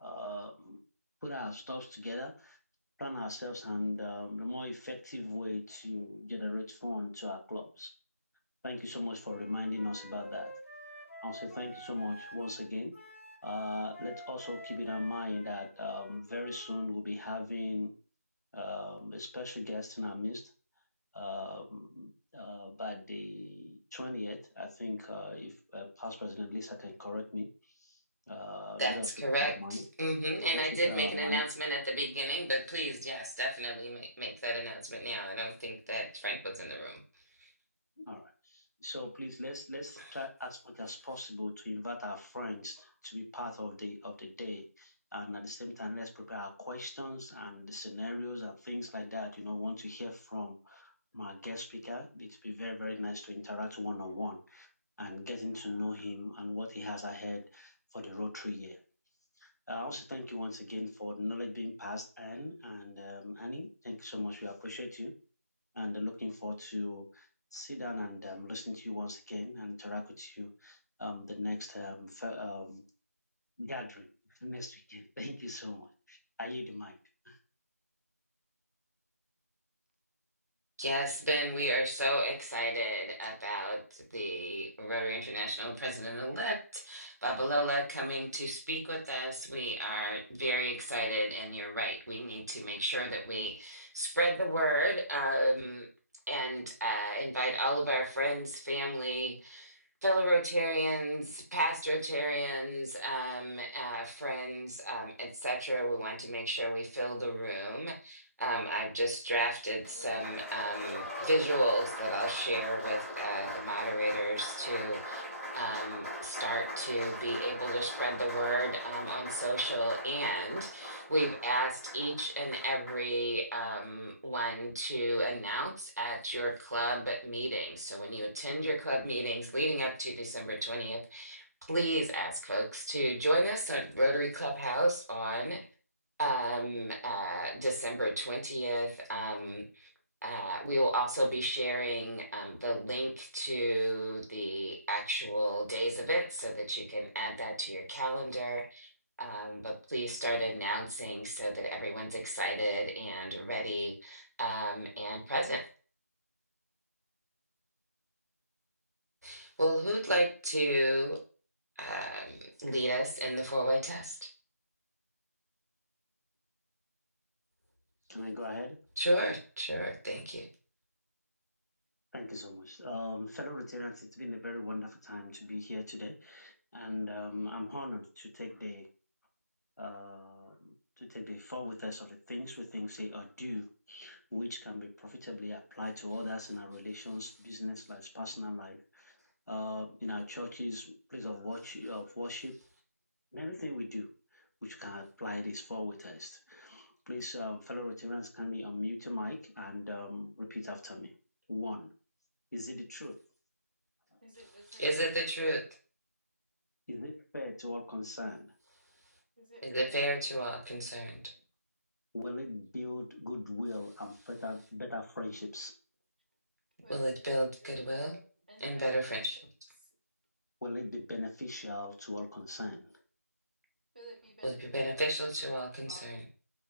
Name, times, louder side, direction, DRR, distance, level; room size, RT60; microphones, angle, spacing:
voice 1, 0.0-0.8 1.2-2.6 3.0-7.9 8.6-10.5 11.2-12.9 13.4-17.9 18.5-20.4 21.1-27.5 27.8-28.0 28.3-29.1 29.4-29.8 30.5-31.4 38.0-54.7 55.0-58.8 59.4-65.1 65.7-72.8 73.6-74.1 74.4-77.0 77.3-77.4 168.1-168.8 172.1-178.9 179.8-189.2 189.5-192.5 193.3-201.1 201.5-201.9 202.5-203.1 206.9-208.5 212.1-215.7 220.6-222.9, left 2 dB, 90° left, 3 dB, 0.7 m, -39 dB
Wind instrument woodwind instrument, 9.3-16.8, equal, 50° left, 0.5 m, -49 dB
voice 2, 28.8-37.0 40.0-40.1 80.8-83.8 84.1-95.9 96.3-115.2 115.5-135.6 136.2-139.9 140.2-148.9 149.2-155.7 159.2-161.2 161.8-164.3 169.0-170.5 204.7-205.6 209.6-211.2 216.9-218.2 218.6-219.4 224.4-226.3, right 1 dB, 80° right, 0 dB, 0.9 m, -33 dB
Applause, 109.8-123.1, equal, 5° left, 1.1 m, -41 dB
voice 3, 204.2-204.9 209.4-210.1 210.5-210.6 216.8-218.9 223.9-224.6 224.9-225.0 225.9-226.1, right 1 dB, 35° right, 3 dB, 0.4 m, -53 dB
2.4 x 2.2 x 2.3 m, 0.37 s
figure-of-eight pair, 170°, 9 cm